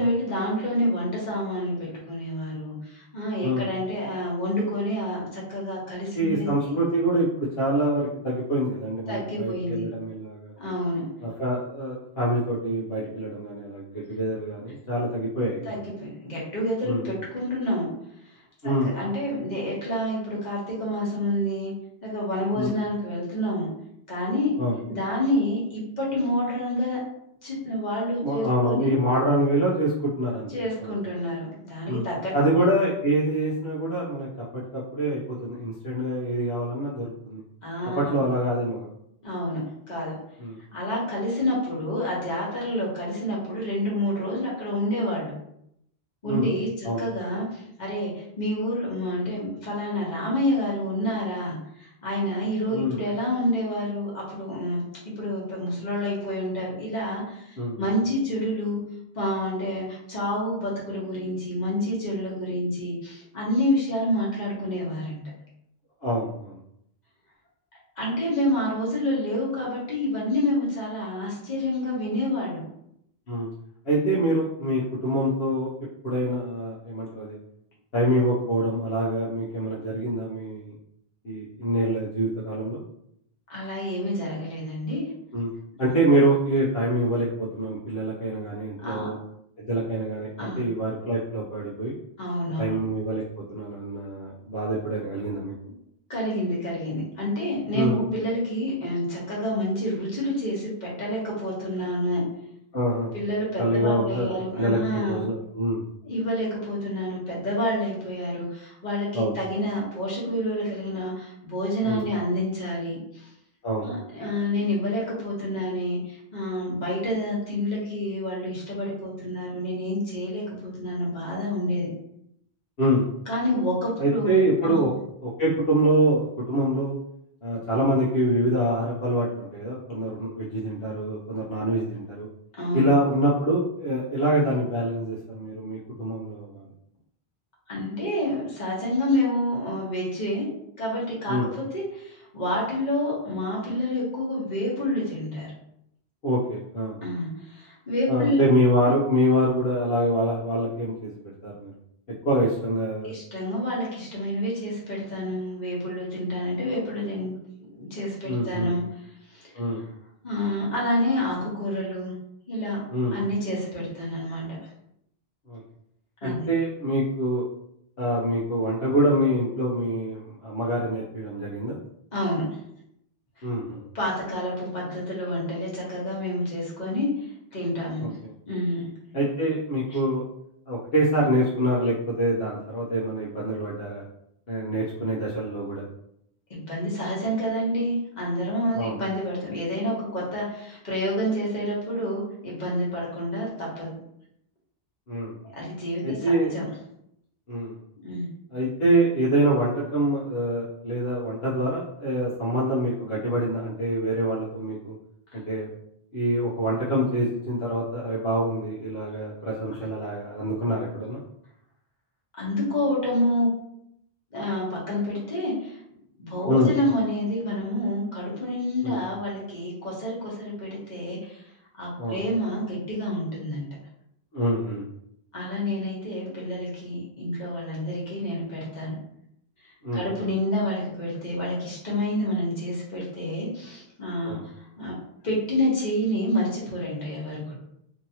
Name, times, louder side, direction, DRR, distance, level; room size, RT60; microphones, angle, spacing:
voice 1, 0.0-6.7 9.1-9.8 10.6-11.0 15.6-17.9 18.3-18.4 18.8-21.7 22.0-23.7 24.1-24.5 24.9-27.0 27.4-29.0 30.5-32.3 37.6-38.1 39.2-39.6 39.9-40.1 40.7-45.3 46.2-54.8 55.2-58.8 59.1-65.2 68.0-72.6 83.5-85.0 85.9-86.0 88.8-89.1 90.4-90.6 92.2-92.8 96.1-102.2 103.1-105.2 106.0-113.3 113.8-121.9 123.3-124.3 124.6-124.8 132.6-132.9 137.7-140.5 140.8-145.5 147.0-148.5 153.0-157.3 157.6-158.8 159.2-159.5 160.2-162.1 162.5-162.8 163.1-164.7 166.2-166.5 172.1-172.6 173.4-173.5 173.7-178.2 178.5-178.9 179.9-180.0 186.5-194.0 195.6-196.7 198.0-198.3 212.4-213.5 214.3-215.8 216.2-221.4 221.8-223.7 225.3-228.9 229.6-235.0 235.2-237.5, left 1 dB, 45° left, -5 dB, 1.2 m, -28 dB
voice 2, 6.1-10.5 11.2-15.8 16.8-17.0 18.6-18.9 22.5-22.7 24.6-24.8 28.2-30.5 30.8-30.9 31.9-32.1 32.3-34.3 34.5-37.4 37.9-38.9 40.4-40.6 46.2-46.5 46.8-47.0 52.7-53.0 57.6-57.9 66.0-66.6 73.3-73.5 73.8-75.7 76.0-77.4 77.9-80.7 81.2-82.8 85.3-85.5 85.8-89.1 89.6-91.9 92.6-93.2 93.5-95.5 97.7-98.0 102.7-103.2 103.6-105.8 109.1-109.4 111.8-112.0 113.6-113.9 122.8-123.1 124.0-124.9 125.2-127.0 127.4-132.3 132.7-136.6 141.3-141.5 146.2-147.0 148.1-151.1 151.4-151.7 152.2-153.1 158.2-158.7 159.5-159.8 162.9-163.2 165.5-165.6 166.2-167.4 168.0-171.8 173.4-173.8 178.0-178.3 179.1-180.3 180.7-184.0 184.5-185.8 188.7-189.0 195.1-195.3 196.0-196.5 197.5-197.8 198.5-204.9 205.3-205.7 206.1-211.2 216.4-216.7 218.8-219.0 222.0-222.2 224.3-224.8 229.8-230.0 234.2-234.4, right 1 dB, 70° left, -8 dB, 1.0 m, -25 dB
2.9 x 2.8 x 2.7 m, 0.76 s
omnidirectional pair, 1.1 m